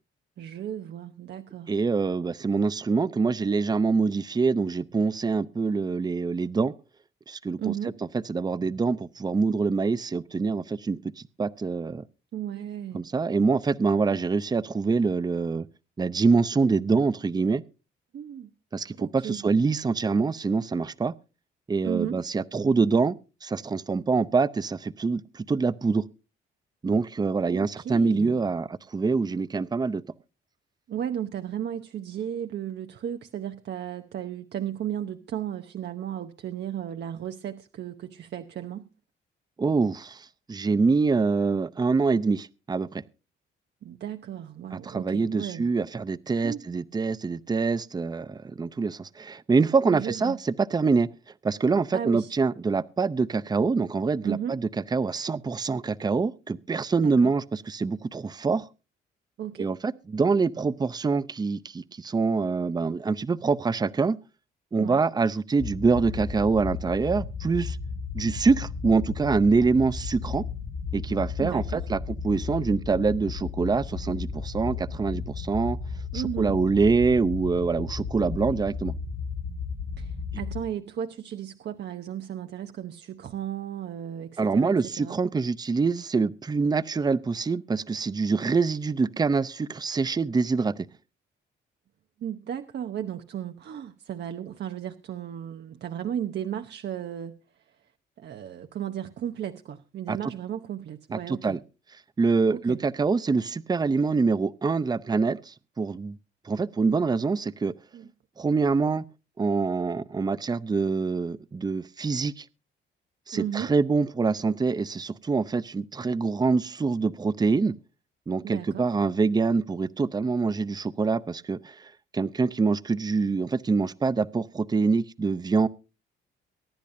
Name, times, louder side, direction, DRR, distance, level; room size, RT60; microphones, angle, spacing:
voice 1, 0.4-1.7 7.6-8.0 12.3-13.1 18.1-18.5 19.0-19.4 21.8-22.2 27.5-28.3 30.9-38.9 43.8-45.7 46.4-46.6 49.8-50.4 51.9-52.3 54.2-54.6 57.0-57.3 59.4-59.7 64.8-65.0 71.4-71.9 76.1-76.6 80.0-85.2 92.2-97.4 98.2-101.6 102.5-102.8 107.9-108.1 113.3-113.7 118.4-118.9, right 10 dB, 60° right, 6 dB, 0.9 m, -34 dB
voice 2, 1.7-6.7 7.3-7.7 8.3-11.0 11.4-12.0 12.9-15.7 16.0-17.6 18.7-21.1 21.7-26.0 26.8-30.0 39.6-43.0 44.7-51.1 51.4-58.7 59.6-64.2 64.7-67.8 68.1-70.4 70.9-72.0 72.2-75.8 76.1-78.9 84.4-90.7 100.1-100.2 101.1-101.6 102.2-106.2 106.4-107.7 108.4-109.1 109.4-112.4 113.3-117.7 118.3-125.7, right 4 dB, 20° right, 16 dB, 0.6 m, -25 dB
sound 1, 65.6-80.6, left 5 dB, 80° left, 5.8 m, -34 dB
23.5 x 10.5 x 2.7 m, 0.31 s
cardioid pair, 90°, 20 cm